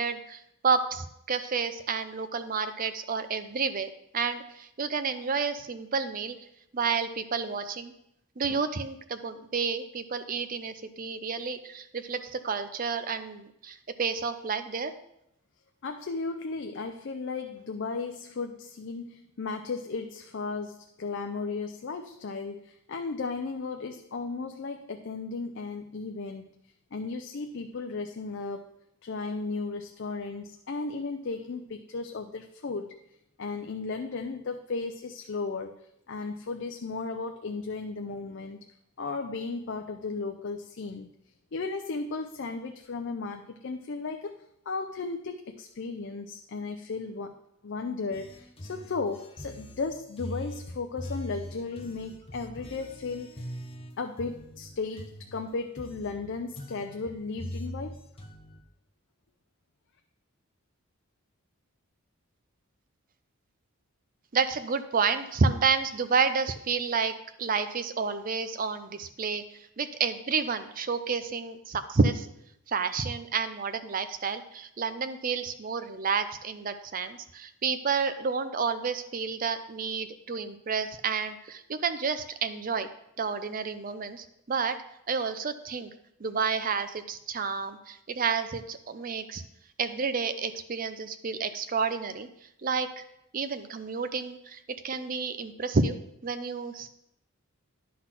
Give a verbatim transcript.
Pubs, cafes, and local markets are everywhere, and you can enjoy a simple meal while people watching. Do you think the w- way people eat in a city really reflects the culture and a pace of life there? Absolutely. I feel like Dubai's food scene matches its fast, glamorous lifestyle, and dining out is almost like attending an event. And you see people dressing up, trying new restaurants, and even taking pictures of their food. And in London, the pace is slower, and food is more about enjoying the moment or being part of the local scene. Even a simple sandwich from a market can feel like an authentic experience, and I feel wo- wondered. So, though, so does Dubai's focus on luxury make everyday feel a bit staged compared to London's casual lived-in vibe? That's a good point. Sometimes Dubai does feel like life is always on display with everyone showcasing success, fashion, and modern lifestyle. London feels more relaxed in that sense. People don't always feel the need to impress, and you can just enjoy the ordinary moments. But I also think Dubai has its charm, it has its makes everyday experiences feel extraordinary. Like even commuting, it can be impressive when you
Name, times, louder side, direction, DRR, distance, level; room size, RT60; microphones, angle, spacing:
voice 1, 0.0-6.4 6.7-7.9 8.4-14.9 64.3-67.1 67.4-69.4 69.8-72.3 72.7-82.9 83.2-84.8 85.1-85.9 86.2-89.4 89.8-92.3 92.6-93.0 93.3-96.0 96.2-96.9, right 5 dB, 40° right, 11 dB, 0.5 m, -30 dB
voice 2, 15.8-26.5 26.9-28.7 29.0-32.9 33.4-35.8 36.1-38.7 39.0-41.1 41.5-44.4 44.7-47.4 47.6-53.5 54.0-58.0, left 4 dB, 55° left, 5 dB, 0.4 m, -35 dB
sound 1, 48.1-58.6, equal, 25° left, 0.7 m, -42 dB
10.5 x 4.0 x 5.8 m, 0.80 s
head